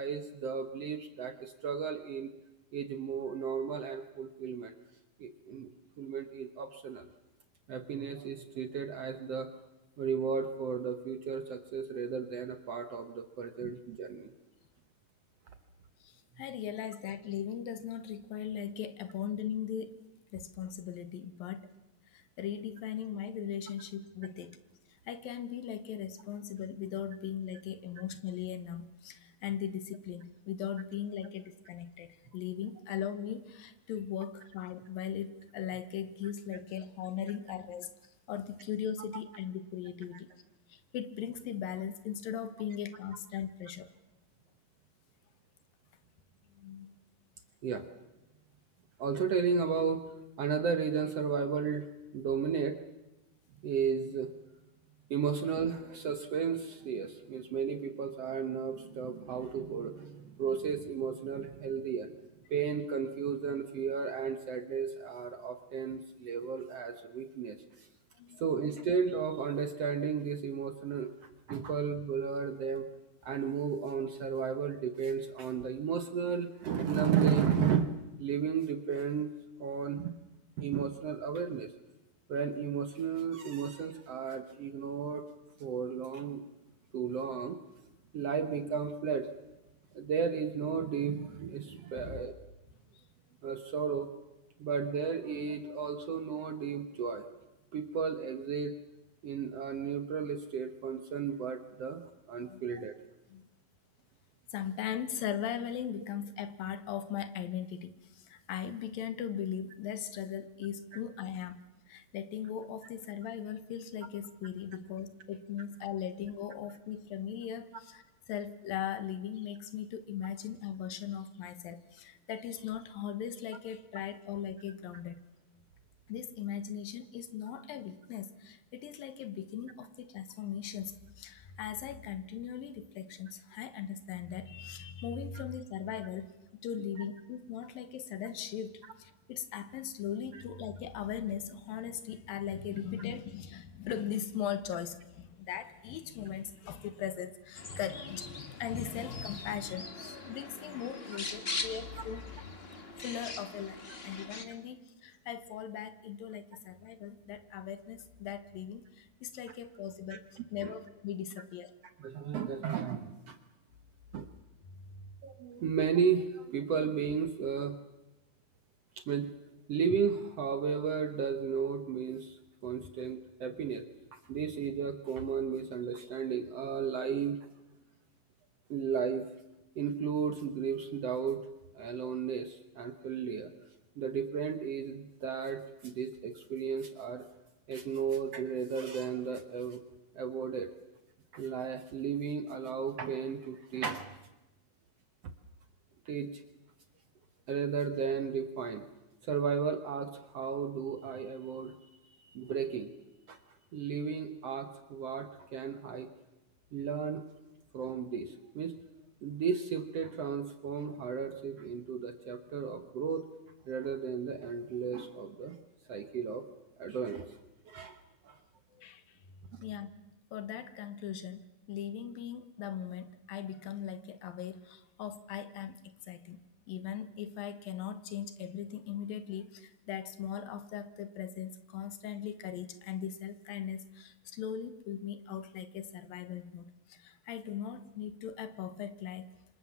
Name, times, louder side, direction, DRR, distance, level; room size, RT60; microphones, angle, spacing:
voice 1, 0.0-2.3 2.7-4.7 5.2-5.7 6.0-7.1 7.7-9.5 10.0-14.3 47.6-47.9 49.0-50.0 50.4-52.8 53.6-54.3 55.1-62.1 62.5-67.9 68.4-72.9 73.2-77.9 78.2-79.3 79.6-80.1 80.6-81.7 82.3-85.3 85.6-86.5 86.9-87.6 88.1-89.3 89.9-92.3 93.4-94.1 94.6-97.3 97.7-98.8 99.2-102.0 102.3-103.0 110.9-111.0 135.4-135.5 140.3-140.4 160.1-160.7 162.0-163.4 164.1-164.3 165.2-167.8 169.0-169.3 169.7-173.9 174.1-177.4 178.7-179.3 179.8-181.5 181.7-183.5 184.0-187.3 187.7-189.8 190.1-190.7 191.3-194.1 196.1-196.4 197.5-198.8 199.3-201.8 202.2-202.9 203.3-203.4 203.7-206.1 206.7-207.2 207.7-208.7 209.2-213.2 213.7-215.6 215.9-216.5 216.8-217.4 217.7-218.4 219.5-219.6, right 7 dB, 60° right, 8 dB, 1.7 m, -34 dB
voice 2, 16.0-20.0 20.3-21.7 22.1-24.6 25.1-37.9 38.3-40.3 40.7-43.9 46.6-47.0 68.2-68.4 92.0-92.2 102.4-102.6 103.3-103.5 104.5-125.2 126.1-152.3 153.0-160.2 160.5-161.7 164.8-165.2 218.7-219.2 219.6-219.9 220.3-226.4 226.7-239.3, left 9 dB, 85° left, 11 dB, 3.0 m, -39 dB
pitroig i cotorres vr, 147.5-154.4, left 3 dB, 60° left, 0.6 m, -42 dB
27.5 x 25.5 x 7.3 m, 0.98 s
omnidirectional pair, 4.0 m